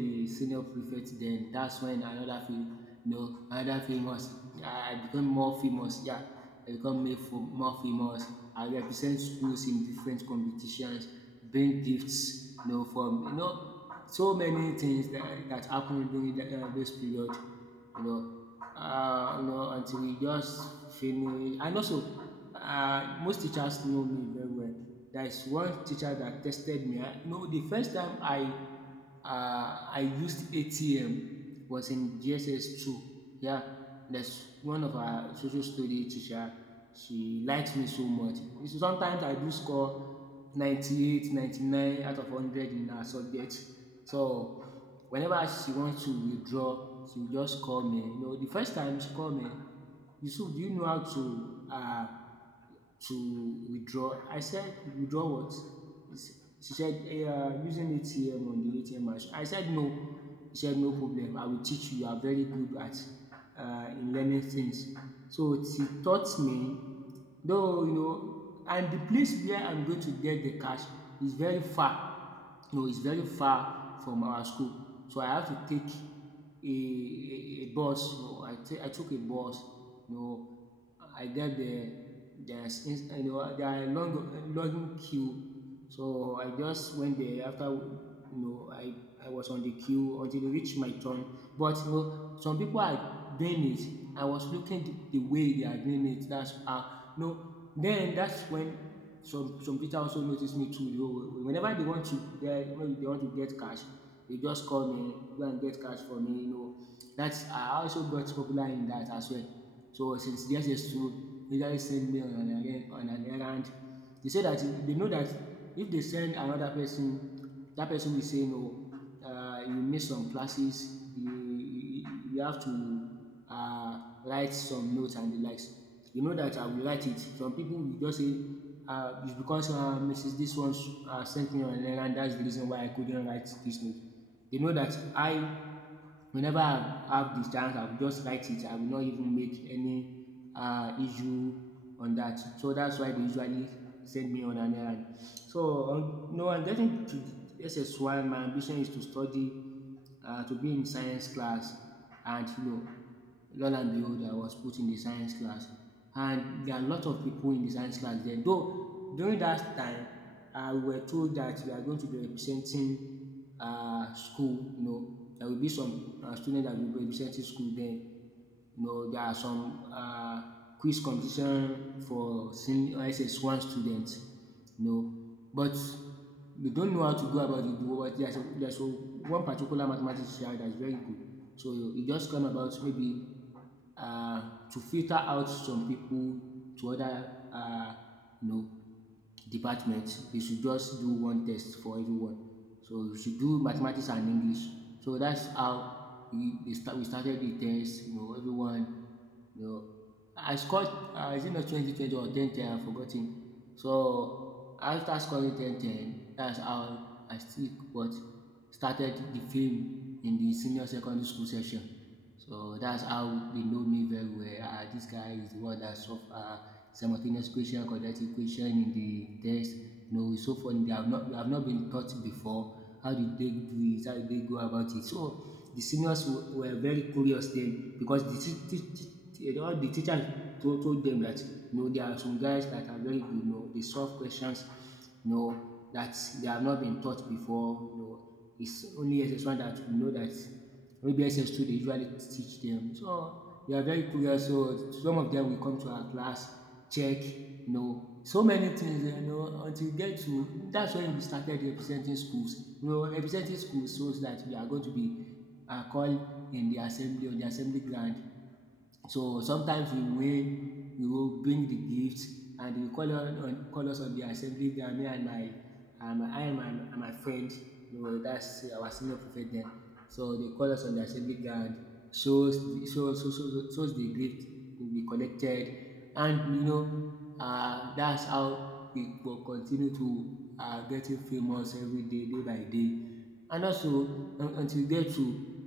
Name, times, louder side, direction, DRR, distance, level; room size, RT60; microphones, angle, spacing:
voice 1, 0.0-2.8 3.0-11.1 11.4-17.5 17.9-18.3 18.6-24.8 25.1-28.6 29.2-31.3 31.7-33.1 33.4-33.7 34.1-36.5 36.9-40.1 40.5-43.7 44.1-44.7 45.1-49.6 50.2-52.2 52.7-55.6 56.1-56.3 56.6-60.1 60.5-66.9 67.4-68.3 68.7-70.9 71.2-72.1 72.7-74.8 75.1-76.0 76.6-79.6 80.1-80.5 81.0-82.0 82.4-85.4 86.0-93.9 94.1-97.4 97.8-98.8 99.2-103.9 104.3-106.7 107.2-109.5 109.9-111.2 111.5-113.7 114.2-115.4 115.8-117.2 117.8-123.1 123.5-125.7 126.1-128.5 128.9-134.0 134.5-135.6 136.3-140.1 140.5-141.6 142.0-143.7 144.1-149.6 150.2-151.8 152.1-153.0 153.5-155.7 156.1-158.8 159.1-160.1 160.5-163.0 163.6-165.1 165.4-168.1 168.7-170.5 170.8-174.2 174.8-175.2 175.5-176.0 176.5-181.2 181.6-183.7 184.0-186.4 186.8-188.0 188.4-188.8 189.5-192.4 192.9-194.7 195.0-195.9 196.3-199.0 199.5-199.9 200.4-203.4 203.8-204.4 204.8-208.2 208.8-210.0 210.2-211.9 212.5-219.8 220.1-222.7 223.0-229.1 229.4-235.7 235.9-238.2 238.6-240.5 241.0-243.4 243.7-246.5 246.9-247.3 247.7-255.2 255.7-258.2 259.0-260.7 261.0-262.3 262.6-265.6 266.0-267.6 267.9-271.8 272.1-274.4 274.8-275.7 276.1-277.1 277.4-278.7 278.9-280.3 280.6-283.0 283.5-285.3, right 1 dB, 15° right, 7 dB, 0.4 m, -34 dB
19.0 x 10.5 x 2.3 m, 2.2 s
head